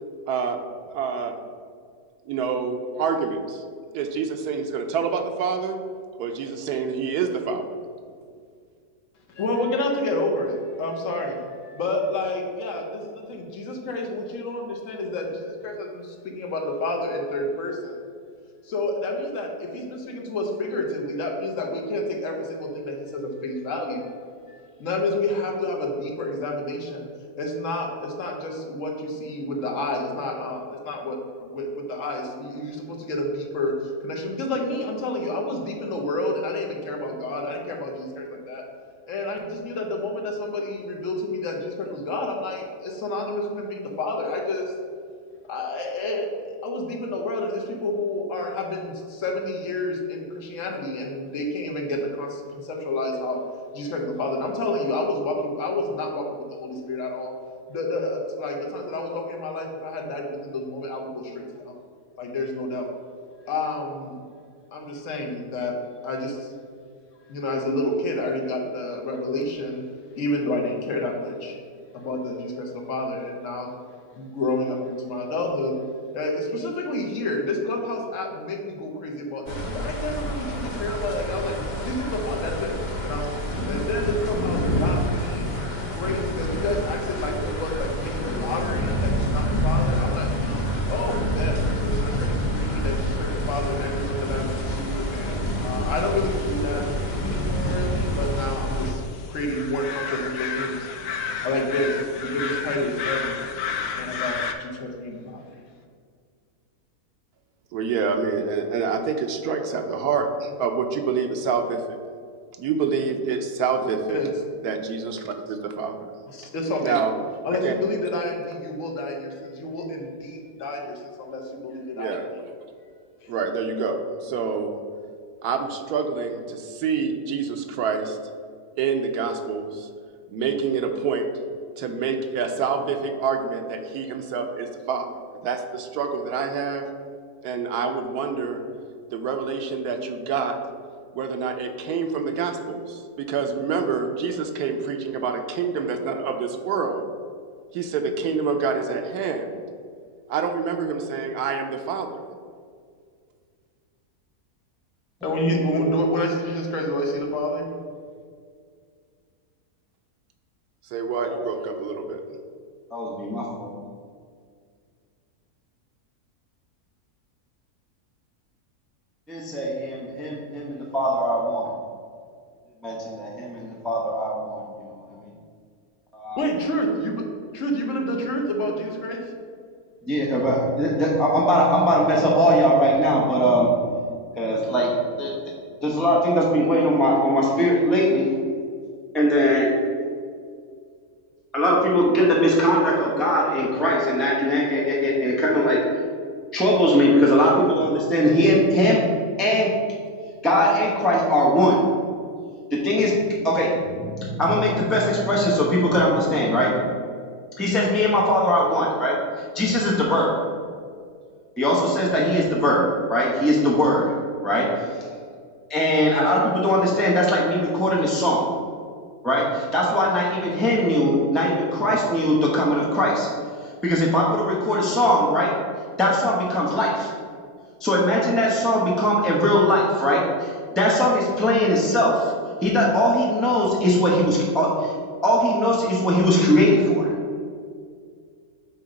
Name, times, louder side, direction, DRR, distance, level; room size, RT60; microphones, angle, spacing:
voice 1, 0.3-0.6 0.9-1.4 2.3-3.6 3.9-5.8 6.2-7.8 107.7-112.0 112.6-114.2 114.6-116.1 116.8-117.1 117.6-117.7 122.0-122.3 123.3-124.8 125.4-128.2 128.8-129.9 130.3-131.3 131.8-136.9 137.4-138.6 139.1-140.6 141.1-147.0 147.7-149.5 150.3-152.2 160.8-162.2, right 5 dB, 85° right, 6 dB, 1.1 m, -27 dB
voice 2, 9.3-18.0 18.6-24.1 24.5-27.1 27.3-38.6 39.1-44.7 45.5-53.4 53.7-57.3 57.7-61.8 62.2-62.9 63.5-64.2 64.7-65.7 66.0-66.5 67.3-71.6 71.9-73.7 74.2-75.8 76.1-82.8 83.0-83.3 83.6-85.5 85.9-96.8 97.2-99.0 99.3-100.9 101.4-103.4 103.9-105.6 114.1-114.3 116.3-117.0 117.4-122.2 123.2-123.3 155.2-158.1 176.4-179.5, left 1 dB, 60° left, 2 dB, 1.2 m, -29 dB
sound 1, 79.5-98.9, equal, 35° left, 0.9 m, -27 dB
sound 2, 94.3-104.5, left 7 dB, 80° left, 1.0 m, -33 dB
voice 3, 162.9-163.7 169.3-171.6 172.8-174.6 176.1-176.4 180.1-183.7 184.4-184.9 185.2-185.3 185.8-188.3 189.1-189.7 191.5-195.8 196.5-199.7 200.4-201.8 202.7-203.1 203.4-206.9 207.6-209.2 209.5-210.3 211.6-214.0 214.4-214.7 215.7-218.5 219.2-223.3 223.8-225.5 226.0-227.1 227.8-232.3 232.6-234.9 235.2-237.1, equal, ahead, -5 dB, 0.8 m, -20 dB
7.4 x 2.9 x 5.1 m, 2.1 s
omnidirectional pair, 1.6 m